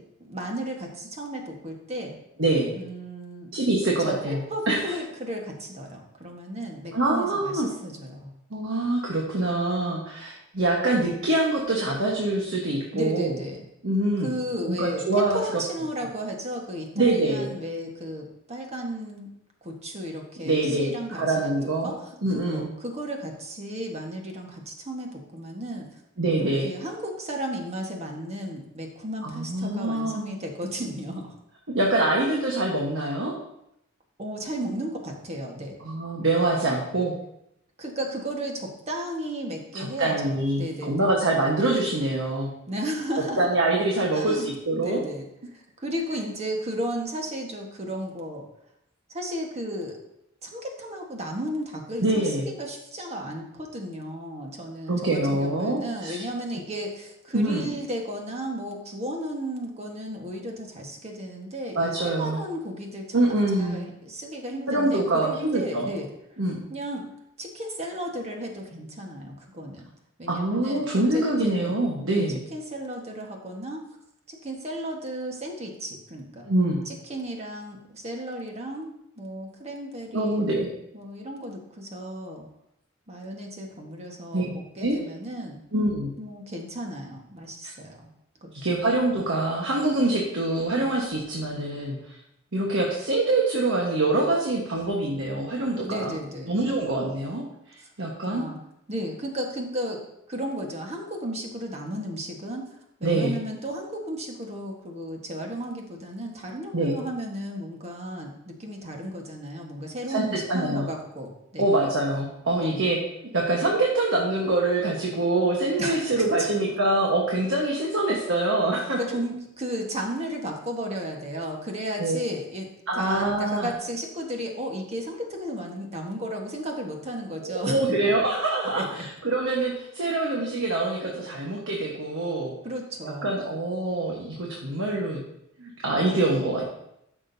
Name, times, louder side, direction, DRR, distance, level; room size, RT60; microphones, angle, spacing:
voice 1, 0.3-2.2 2.7-3.5 4.0-4.2 4.5-8.3 12.9-13.7 14.2-15.0 15.3-19.3 19.6-25.9 26.3-31.3 34.2-35.9 37.8-41.1 42.7-43.5 44.1-45.3 45.5-48.5 49.1-50.0 50.4-66.1 66.7-67.0 67.4-69.9 70.2-71.8 72.0-72.2 72.5-73.8 74.3-76.4 76.8-80.5 80.9-82.5 83.1-85.7 86.2-88.1 88.4-88.5 95.8-96.7 97.8-97.9 98.2-98.6 98.9-100.0 100.3-102.6 103.0-111.7 112.6-112.9 115.8-116.5 119.0-122.7 122.9-127.8 128.0-128.1 128.6-129.0 132.6-133.5, equal, 35° right, 1 dB, 1.3 m, -34 dB
voice 2, 2.4-2.7 3.5-5.0 6.9-7.7 8.5-13.4 13.8-14.3 14.6-15.6 16.9-17.5 20.4-21.9 22.2-22.7 26.2-26.7 29.2-30.3 31.7-33.3 35.8-37.1 39.7-42.5 43.4-45.0 52.0-52.5 54.9-56.2 57.3-57.7 61.7-62.4 63.1-63.8 64.7-65.9 66.4-66.6 70.3-72.4 76.4-76.8 80.1-80.7 84.3-84.9 85.7-86.1 88.5-92.1 92.5-96.1 96.5-97.4 98.0-98.5 103.0-103.4 106.7-106.9 110.1-110.9 111.6-113.0 113.3-119.0 122.0-122.2 122.9-123.7 127.4-132.5 133.0-135.2 135.6-136.6, right 2 dB, 75° right, -2 dB, 1.3 m, -25 dB
13.5 x 6.1 x 2.7 m, 0.79 s
head